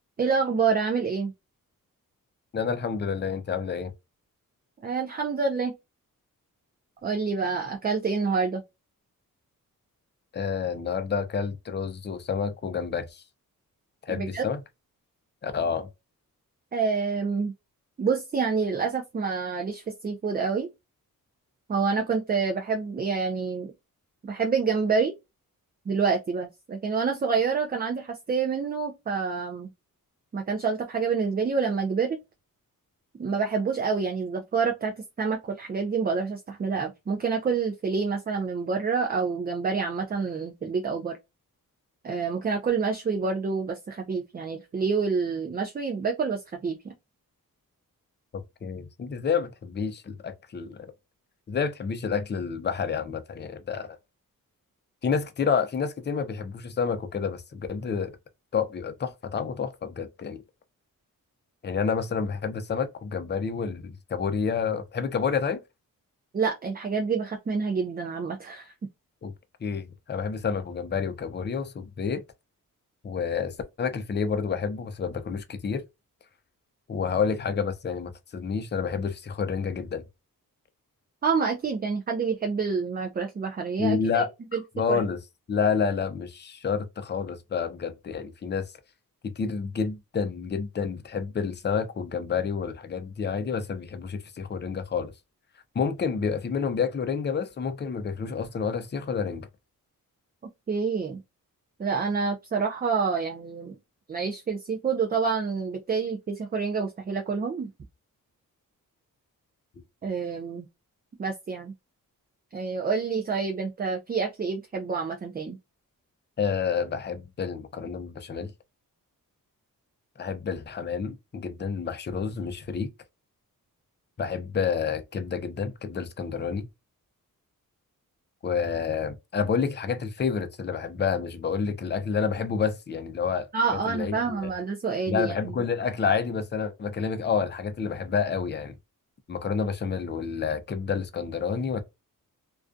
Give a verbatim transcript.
ايه الاخبار؟ عامل ايه؟ انا الحمد لله، انت عامله ايه؟ آه، الحمد لله. قولي بقى، اكلت ايه النهارده؟ آه النهارده اكلت رز وسمك وجمبري. تحبي بجد؟ السمك؟ اه. آم، بص، يعني للاسف ما ليش في السي فود قوي. هو انا كنت بحب يعني بحب الجمبري دلوقتي، بس لكن وانا صغيره كان عندي حساسيه منه، فما كانش الطف حاجه بالنسبه لي. ولما كبرت ما بحبوش قوي، يعني الزفاره بتاعت السمك والحاجات دي ما بقدرش استحملها قوي. ممكن اكل فيليه مثلا من بره، او جمبري عامه في البيت او بره. آه، ممكن اكل مشوي برضو بس خفيف، يعني الفيليه والمشوي باكل بس خفيف يعني. اوكي، بس انت ازاي ما بتحبيش الاكل؟ ازاي ما بتحبيش الاكل البحري عامه يعني ده؟ في ناس كتير في ناس كتير ما بيحبوش السمك وكده، بس بجد ط- بيبقى تحفه، طعمه تحفه بجد يعني. يعني انا مثلا بحب السمك والجمبري والكابوريا. بتحب الكابوريا طيب؟ لا، الحاجات دي بخاف منها جدا عامة. اوكي، انا بحب السمك وجمبري وكابوريا وسبيط. وسمك الفيليه برضو بحبه بس ما باكلوش كتير. وهقول لك حاجة بس يعني ما تتصدميش، أنا بحب الفسيخ والرنجة جدا. اه، ما اكيد يعني حد بيحب المأكولات البحرية اكيد لا هيحب الفسيخ والرنجة. خالص، لا لا لا، مش شرط خالص بقى بجد. يعني في ناس كتير جدا جدا بتحب السمك والجمبري والحاجات دي عادي، بس ما بيحبوش الفسيخ والرنجة خالص. ممكن بيبقى في منهم بياكلوا رنجة بس، وممكن ما بياكلوش أصلا ولا فسيخ ولا رنجة. اوكي. لا، انا بصراحة يعني ماليش في السي فود، وطبعا بالتالي الفسيخ والرنجة مستحيل اكلهم. أم، بس يعني أه، قولي طيب، انت في اكل ايه بتحبه عامة تاني؟ أه بحب المكرونة بالبشاميل. بحب الحمام جدا، المحشي رز مش فريك. بحب آه، كبدة جدا، كبدة الاسكندراني. وانا بقول لك الحاجات الفيفوريتس اللي بحبها، مش بقول لك الاكل اللي انا بحبه بس، يعني اللي هو اه الحاجات اه، اللي انا هي. فاهمة، ما ده لا سؤالي انا بحب يعني. كل الاكل عادي، بس انا بكلمك اه الحاجات اللي بحبها قوي يعني. المكرونه بشاميل والكبده الاسكندراني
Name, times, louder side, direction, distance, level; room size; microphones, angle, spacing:
voice 1, 0.2-1.3 4.8-5.7 7.0-8.6 14.1-14.5 16.7-17.5 18.0-20.7 21.7-23.7 24.2-25.1 25.9-29.7 30.3-32.2 33.2-41.2 42.0-46.9 66.3-68.7 81.2-84.2 84.5-84.6 84.9-85.0 100.7-101.2 101.8-103.8 104.1-107.7 110.0-110.7 111.2-111.7 112.5-115.6 133.5-135.6, right 5 dB, 25° right, 0.4 m, -27 dB
voice 2, 2.5-3.9 10.3-13.2 14.1-14.6 15.4-15.9 48.3-50.9 51.5-54.0 55.0-58.1 58.5-60.4 61.6-65.6 69.2-69.3 69.6-72.2 73.0-75.8 76.9-80.0 83.8-84.3 84.8-85.2 85.5-88.7 89.2-95.1 95.7-99.5 116.4-118.5 120.2-122.9 124.2-126.7 128.4-134.5 135.1-138.7 139.3-141.8, left 6 dB, 30° left, 0.5 m, -29 dB
2.3 x 2.3 x 2.5 m
cardioid pair, 75°, 35 cm